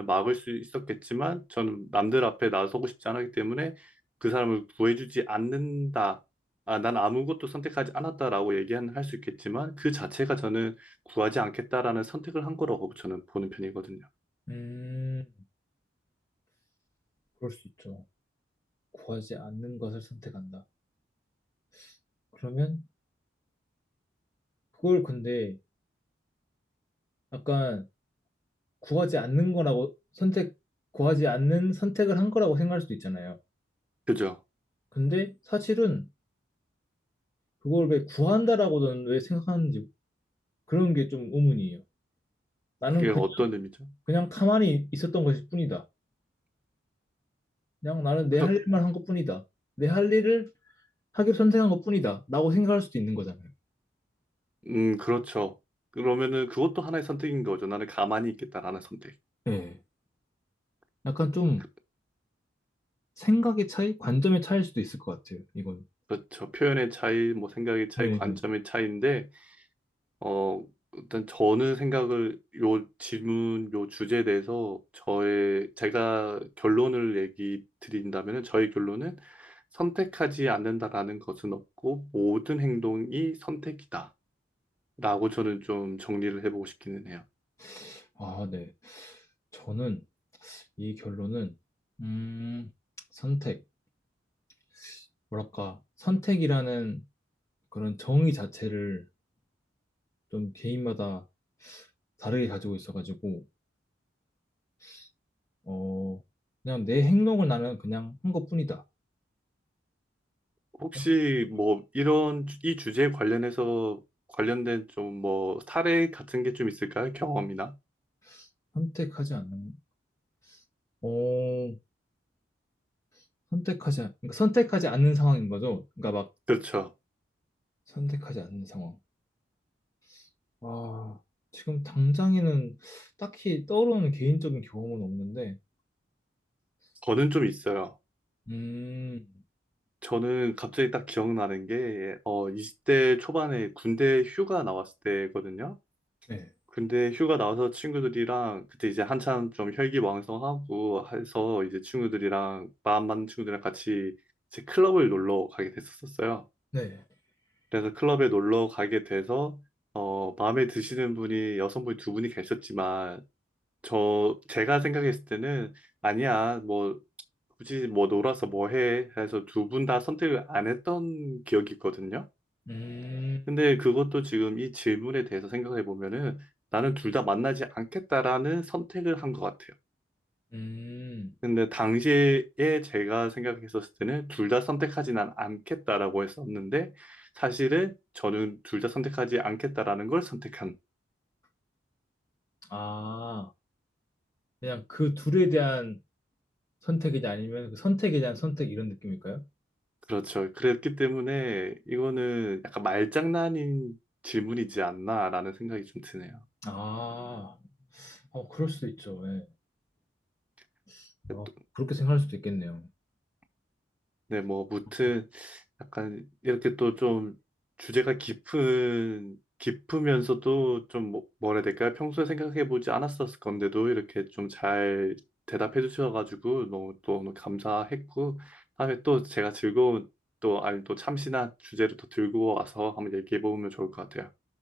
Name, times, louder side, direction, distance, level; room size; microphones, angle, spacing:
voice 1, 0.0-3.9 4.2-6.2 6.7-14.0 34.1-34.4 43.0-43.9 48.4-48.5 54.6-55.5 56.0-59.1 66.1-69.3 70.2-70.7 70.9-84.1 85.0-87.2 110.8-114.0 114.3-117.7 126.5-126.9 137.0-137.9 140.0-145.7 146.8-154.1 154.5-156.4 157.7-159.6 159.9-163.2 163.8-165.7 166.0-167.0 167.6-172.2 173.5-176.5 176.7-179.7 181.4-190.7 200.1-204.0 204.2-206.4 211.3-211.4 214.3-215.6 215.9-217.4 217.8-225.2 225.5-230.1 230.4-234.3, equal, 5° right, 1.0 m, -29 dB
voice 2, 14.5-15.3 17.4-17.6 17.8-18.0 19.0-20.6 21.7-21.9 22.4-22.8 24.8-25.6 27.3-27.9 28.8-30.5 30.9-33.4 34.9-36.1 37.6-39.9 40.7-41.8 42.8-43.4 44.1-45.8 47.8-49.4 49.8-50.5 51.1-53.3 59.5-59.8 61.0-61.6 63.2-65.8 68.0-68.4 87.6-89.2 89.5-90.0 90.4-91.5 92.0-92.7 93.1-93.6 94.8-95.1 95.3-97.0 97.7-99.0 100.3-101.2 101.6-101.9 102.2-103.4 104.8-105.1 105.7-106.2 106.6-108.8 110.9-111.1 118.3-118.5 118.7-119.7 120.5-120.6 121.0-121.7 123.5-126.3 127.9-128.9 130.1-130.3 130.6-131.2 131.5-135.6 138.5-139.2 146.3-146.5 156.7-157.0 172.7-173.4 180.5-181.3 192.7-193.5 194.6-196.0 196.8-199.4 206.6-207.5 207.9-209.5 210.9-211.5 211.7-212.8, left 1 dB, 15° left, 0.7 m, -28 dB
6.3 x 5.1 x 4.9 m
head